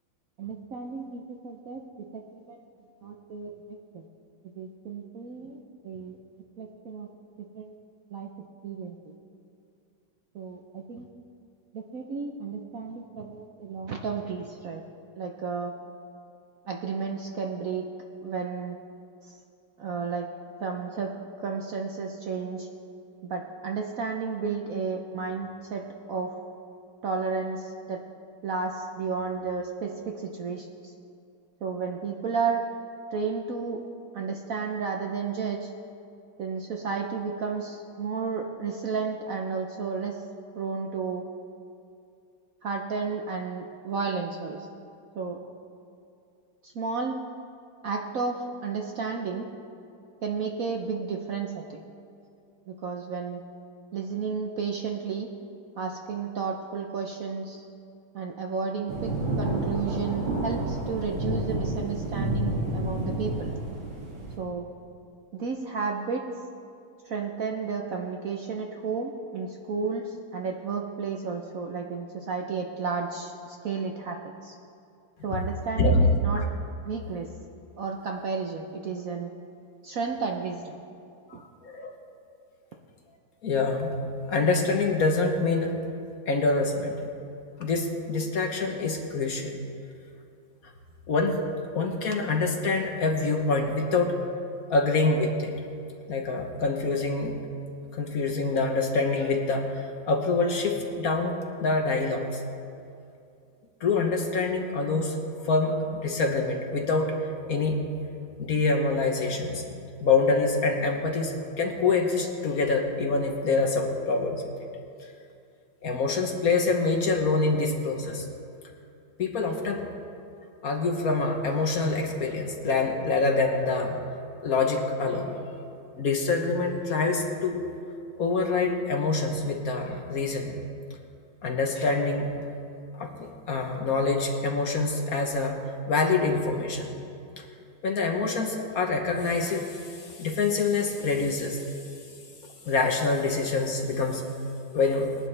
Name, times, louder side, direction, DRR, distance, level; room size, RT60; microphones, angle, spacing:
voice 1, 0.4-2.6 3.0-4.0 4.6-6.2 6.6-7.1 7.4-7.7 8.1-8.3 8.6-9.1 10.3-11.1 11.7-14.8 15.2-15.7 16.7-17.9 18.2-18.8 19.2-19.4 19.8-20.3 20.6-21.1 21.4-22.7 23.2-25.8 26.1-26.4 27.0-28.0 28.4-30.9 31.6-32.6 33.1-33.8 34.1-35.7 36.4-40.2 40.5-41.3 42.6-44.7 45.1-45.4 46.6-47.2 47.8-49.5 50.2-51.8 52.7-53.4 53.9-55.3 55.8-57.6 58.1-59.1 59.4-63.6 64.4-64.7 65.3-66.3 67.0-74.6 75.2-76.4 76.9-77.3 77.8-79.3 79.8-80.8 81.3-81.4, right 5 dB, 60° right, 2 dB, 0.9 m, -32 dB
sound 1, 58.9-64.4, right 1 dB, 85° right, 2.9 m, -30 dB
voice 2, 81.3-81.9 83.4-84.0 84.3-85.7 86.3-87.0 87.6-89.6 91.1-91.4 91.7-94.1 94.7-95.5 96.1-97.3 97.9-99.6 100.1-101.3 101.6-102.4 103.8-105.1 105.4-107.1 107.5-107.8 108.4-114.4 115.8-118.2 119.2-119.8 120.6-124.0 124.4-125.4 126.0-127.7 128.2-130.5 131.4-132.3 133.0-135.6 135.9-136.9 137.4-137.5 137.8-139.6 140.2-141.6 142.7-144.2 144.7-145.1, left 3 dB, 55° left, 3 dB, 1.3 m, -26 dB
21.0 x 11.0 x 3.3 m, 2.6 s
omnidirectional pair, 2.1 m